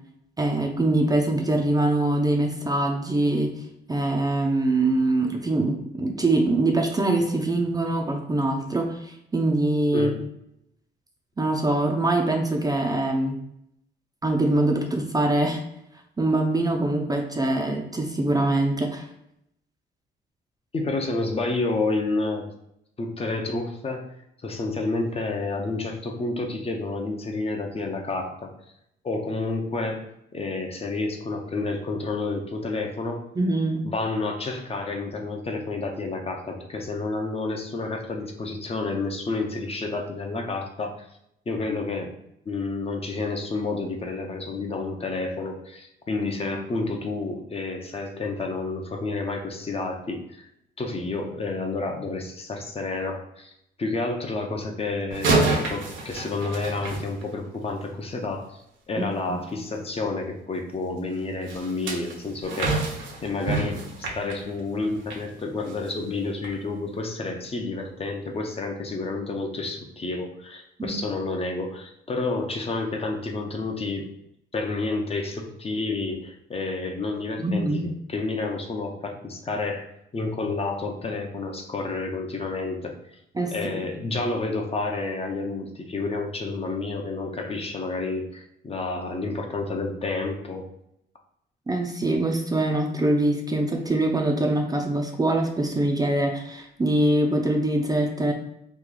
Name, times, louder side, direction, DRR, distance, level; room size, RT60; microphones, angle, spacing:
voice 1, 0.4-3.5 3.9-10.1 11.4-13.4 14.2-15.6 16.2-19.1 33.4-33.8 59.0-59.4 70.8-71.0 77.4-77.9 83.3-83.8 91.7-98.3, right 2 dB, 20° right, 2 dB, 0.5 m, -23 dB
voice 2, 20.7-22.5 23.0-24.1 24.4-28.5 29.0-33.3 33.8-41.1 41.5-42.2 42.5-50.5 50.8-53.5 53.8-58.6 58.9-74.1 74.5-79.9 80.1-83.0 83.5-90.7, left 3 dB, 30° left, 3 dB, 0.6 m, -30 dB
sound 1, 55.1-57.7 61.5-65.3 65.7-65.9 66.4-66.6, right 3 dB, 75° right, 0.9 m, -28 dB
3.0 x 2.3 x 3.7 m, 0.77 s
cardioid pair, 90°, 20 cm